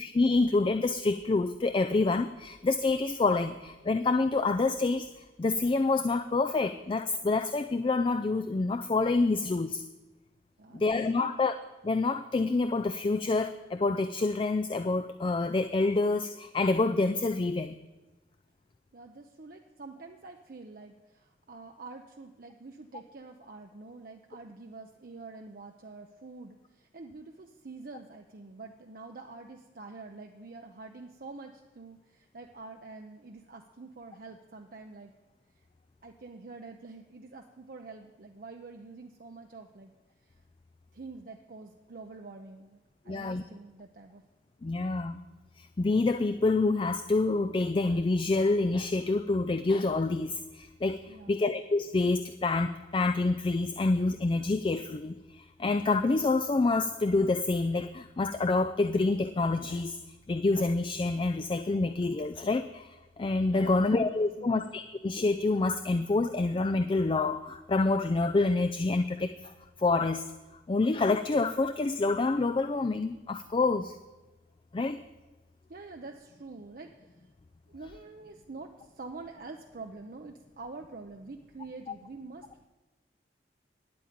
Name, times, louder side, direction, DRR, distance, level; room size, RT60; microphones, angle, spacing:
voice 1, 0.0-9.9 10.7-11.6 11.8-17.7 43.1-43.4 44.6-45.2 45.6-60.0 60.3-69.5 69.8-70.3 70.7-74.0 74.7-75.0, left 3 dB, 30° left, 10 dB, 0.4 m, -27 dB
voice 2, 10.6-10.9 11.2-11.3 18.9-35.2 36.0-39.9 40.2-40.4 40.9-44.2 51.1-51.5 63.6-64.1 64.4-64.7 75.7-77.3 77.7-82.7, right 3 dB, 55° right, 3 dB, 0.6 m, -46 dB
8.8 x 8.5 x 9.4 m, 1.2 s
head